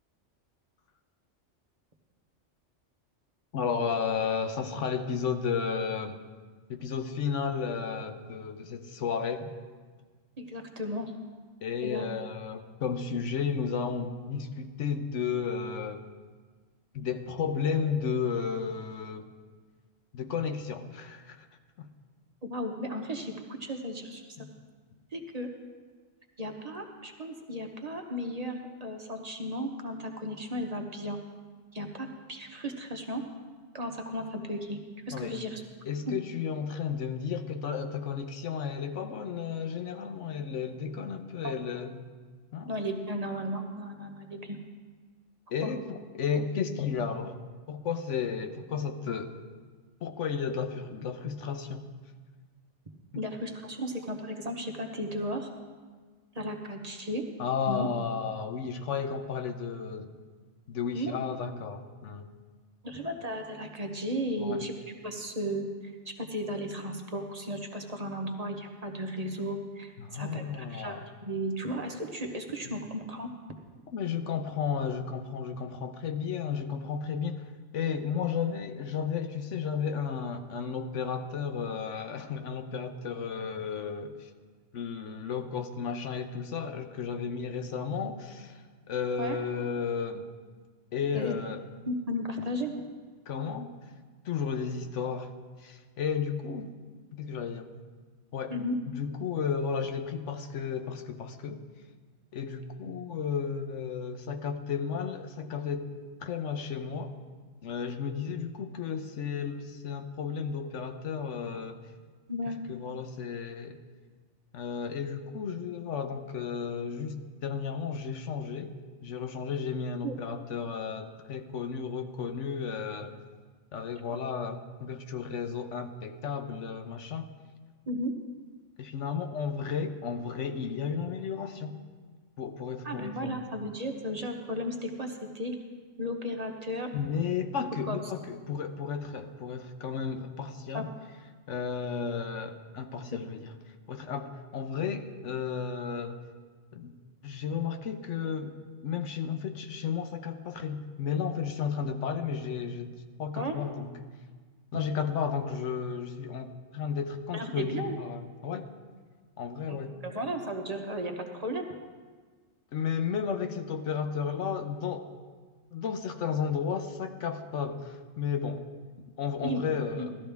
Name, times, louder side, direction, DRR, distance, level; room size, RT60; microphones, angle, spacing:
voice 1, 3.5-6.2 6.7-9.5 11.6-16.1 16.9-19.3 20.1-21.4 21.8-21.9 24.4-24.5 35.1-35.4 35.9-42.1 42.5-42.7 45.5-47.4 47.7-49.4 50.0-51.9 53.1-53.2 57.4-60.1 60.7-62.3 64.4-64.7 70.0-71.0 72.6-72.8 73.9-84.3 84.7-88.6 88.9-90.3 90.9-91.7 93.3-93.7 94.2-95.3 95.6-96.7 97.1-97.7 98.3-98.6 98.9-101.6 102.3-105.9 106.2-107.1 107.6-111.8 112.7-113.8 114.5-118.7 119.0-123.2 123.7-127.3 128.8-131.8 132.4-133.4 136.9-140.9 141.5-143.5 143.9-146.2 146.7-146.9 147.2-148.6 148.8-152.9 153.2-154.1 154.7-158.7 159.4-159.9 162.7-165.1 165.7-168.7 169.2-170.1, left 6 dB, 85° left, 7 dB, 1.1 m, -33 dB
voice 2, 10.4-11.1 11.8-12.1 22.4-24.4 25.1-25.5 26.4-31.2 31.7-33.2 33.7-34.8 35.1-35.6 41.4-41.5 42.7-44.6 45.6-45.8 53.1-55.5 56.3-57.2 57.7-57.9 60.9-61.2 62.8-64.7 65.0-65.7 66.1-71.0 71.2-73.3 89.2-89.4 91.1-91.3 91.9-92.7 98.5-98.7 112.3-112.6 120.0-120.1 127.9-128.1 132.8-135.6 136.0-136.9 137.9-138.0 140.7-140.8 153.4-153.6 157.3-158.0 159.7-159.8 160.0-161.6 169.4-169.6 170.0-170.1, equal, 35° right, 3 dB, 1.0 m, -35 dB
16.5 x 12.5 x 3.5 m, 1.5 s
omnidirectional pair, 1.2 m